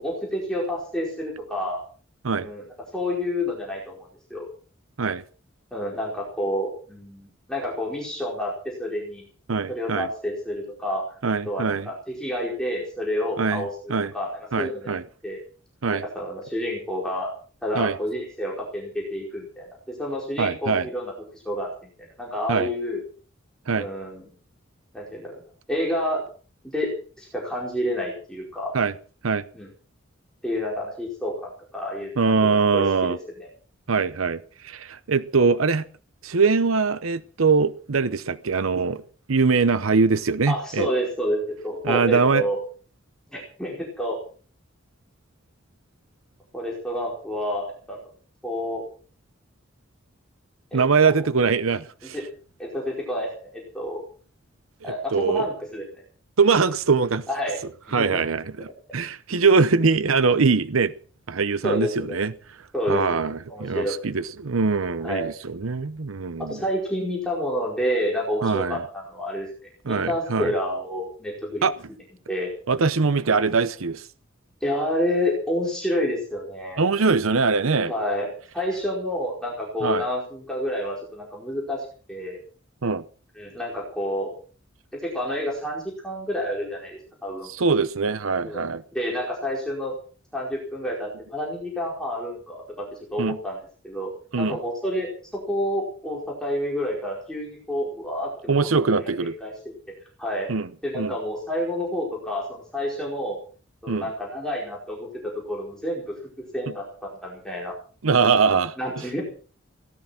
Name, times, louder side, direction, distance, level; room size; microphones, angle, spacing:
voice 1, 0.0-1.8 2.4-2.7 2.9-4.4 5.7-9.2 9.7-11.1 11.4-14.9 15.2-15.4 16.1-17.3 17.6-23.0 23.7-24.2 24.9-25.3 25.7-26.2 26.7-26.9 27.2-28.7 29.5-29.7 30.4-33.5 40.5-41.4 41.6-42.6 43.3-44.2 46.5-48.0 48.4-48.8 50.7-50.8 52.1-52.2 52.6-54.0 54.8-55.8 57.3-57.6 57.9-58.2 61.6-62.2 62.7-63.9 65.0-65.2 66.5-71.6 72.3-72.5 74.6-76.9 77.9-82.4 83.3-84.3 84.9-87.5 88.4-88.6 88.9-89.9 90.3-94.1 94.4-99.5 100.2-100.5 100.8-103.4 103.8-106.1 106.5-107.7 108.8-109.2, equal, 5° left, 4.8 m, -29 dB
voice 2, 9.5-10.1 11.2-11.9 13.4-14.1 14.5-15.0 15.8-16.0 17.7-18.0 20.4-20.9 22.5-22.7 23.7-23.9 28.7-28.9 29.2-29.4 32.2-33.2 33.9-35.8 36.2-39.0 39.3-40.9 41.8-42.5 50.7-52.2 55.1-55.5 56.4-57.2 57.9-60.9 61.3-62.3 62.9-66.6 68.4-68.8 69.9-70.5 71.6-71.8 72.7-74.1 76.8-77.9 79.8-80.0 82.8-83.0 87.4-88.8 93.2-93.4 94.3-94.6 98.5-99.3 100.5-100.7 100.9-101.1 103.9-104.1 108.0-108.8, right 4 dB, 90° right, 0.8 m, -22 dB
18.0 x 13.0 x 5.9 m
head